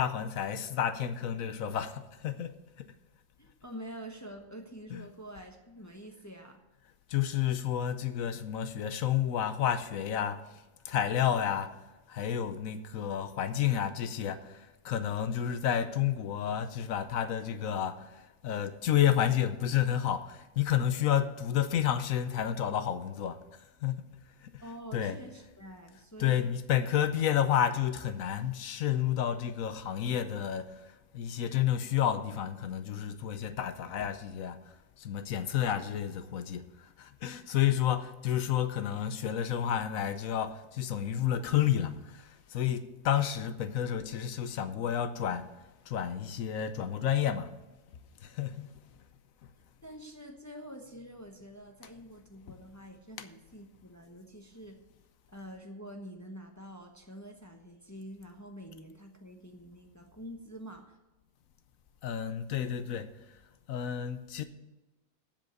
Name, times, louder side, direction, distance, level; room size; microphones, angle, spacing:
voice 1, 0.0-2.9 4.9-5.1 7.1-11.8 12.1-24.0 24.4-24.6 24.9-25.2 26.2-45.5 45.9-47.5 48.2-48.7 62.0-63.1 63.7-64.4, left 10 dB, 75° left, 1.1 m, -30 dB
voice 2, 3.4-6.6 24.6-26.5 49.8-54.8 55.3-61.0, equal, 15° left, 0.9 m, -47 dB
7.7 x 7.3 x 8.0 m
omnidirectional pair, 1.5 m